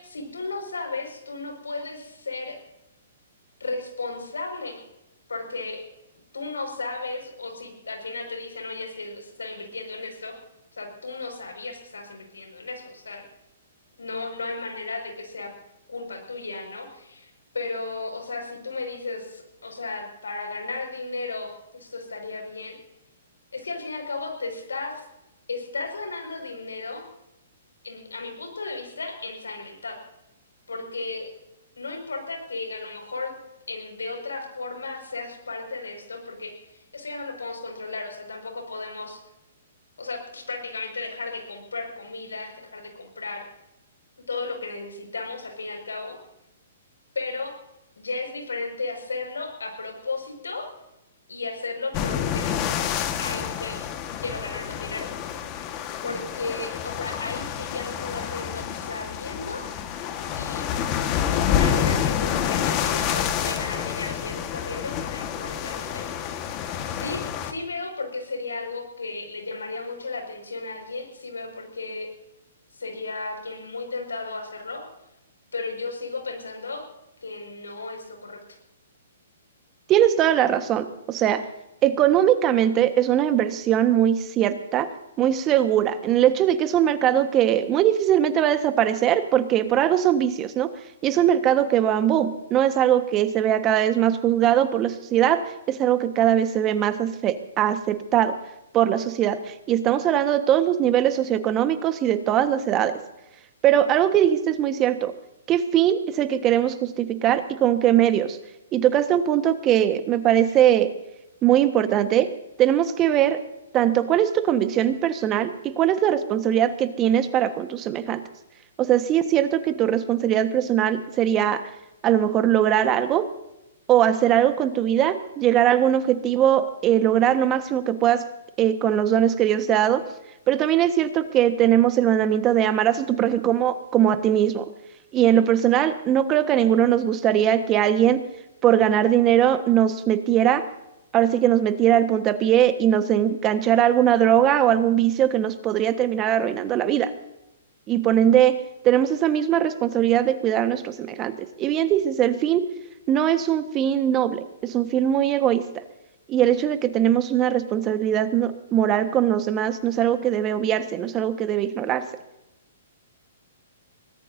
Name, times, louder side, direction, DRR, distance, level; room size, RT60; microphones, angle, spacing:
voice 1, 0.0-2.6 3.6-4.8 5.3-5.8 6.3-10.4 10.7-13.3 14.0-15.5 15.9-22.8 23.5-25.0 25.5-27.1 27.8-30.0 30.7-31.3 31.8-33.4 33.7-39.2 40.0-43.4 44.3-46.2 47.2-47.5 48.0-50.7 51.3-53.8 54.2-55.1 56.0-59.7 60.3-60.7 61.5-66.5 66.8-72.1 72.7-74.9 75.5-76.8 77.2-78.6, left 3 dB, 90° left, 4 dB, 5.5 m, -34 dB
sound 1, 51.9-67.5, left 9 dB, 35° left, 1.5 m, -28 dB
voice 2, 79.9-81.5 81.8-90.7 91.0-98.4 98.7-103.0 103.6-105.1 105.5-108.4 108.7-110.9 111.4-112.3 112.6-113.4 113.7-118.2 118.8-121.7 122.0-123.3 123.9-128.3 128.6-130.0 130.5-134.7 135.1-138.3 138.6-140.7 141.1-147.1 147.9-148.6 148.8-152.7 153.1-155.8 156.3-162.1, right 10 dB, 25° right, 9 dB, 1.3 m, -21 dB
23.5 x 18.5 x 2.7 m, 0.91 s
hypercardioid pair, 130°, 0 cm